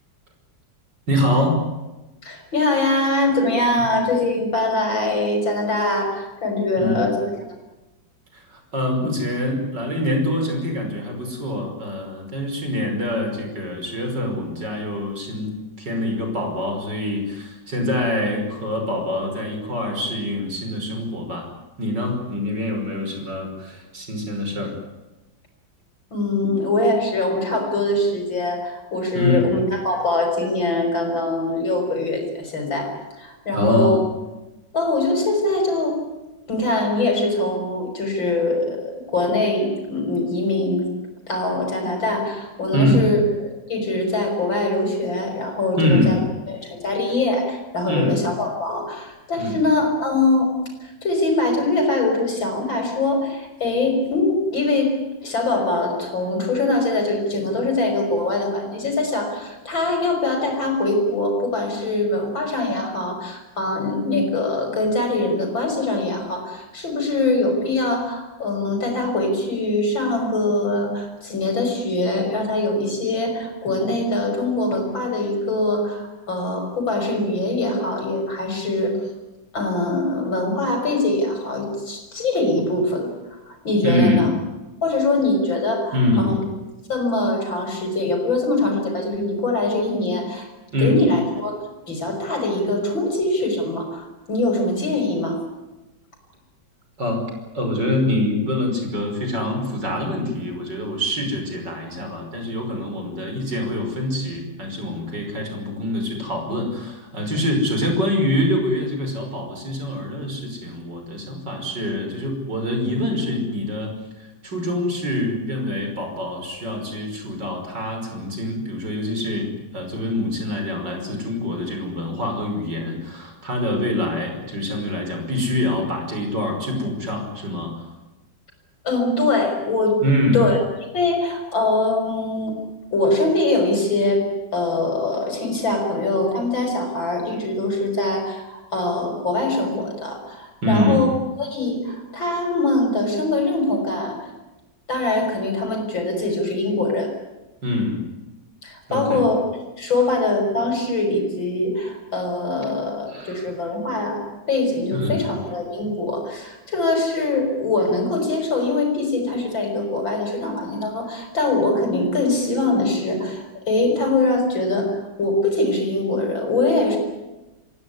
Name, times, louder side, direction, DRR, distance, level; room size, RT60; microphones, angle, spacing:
voice 1, 1.1-1.6 3.8-3.9 6.8-7.0 8.3-21.5 21.8-24.8 29.1-29.5 33.5-34.0 42.7-43.1 45.8-46.2 47.8-48.2 49.4-49.6 83.8-84.3 85.9-86.3 90.7-91.0 97.0-127.9 130.0-130.4 140.6-141.1 147.6-148.1 148.9-149.3 153.1-153.4 154.9-155.3, left 1 dB, 60° right, 4 dB, 6.3 m, -24 dB
voice 2, 2.2-7.2 26.1-32.9 33.2-34.0 34.7-36.0 36.5-40.9 41.3-43.2 43.7-46.2 46.5-50.5 50.8-54.9 55.2-79.0 79.5-83.1 83.5-84.3 84.8-86.4 86.9-90.5 90.8-95.4 128.8-130.0 130.3-130.6 130.9-132.6 132.9-134.2 134.5-141.1 141.4-144.2 144.9-147.1 148.6-149.4 149.8-154.2 154.5-167.0, left 2 dB, 75° left, 4 dB, 6.6 m, -22 dB
27.0 x 16.5 x 9.8 m, 1.0 s
omnidirectional pair, 2.1 m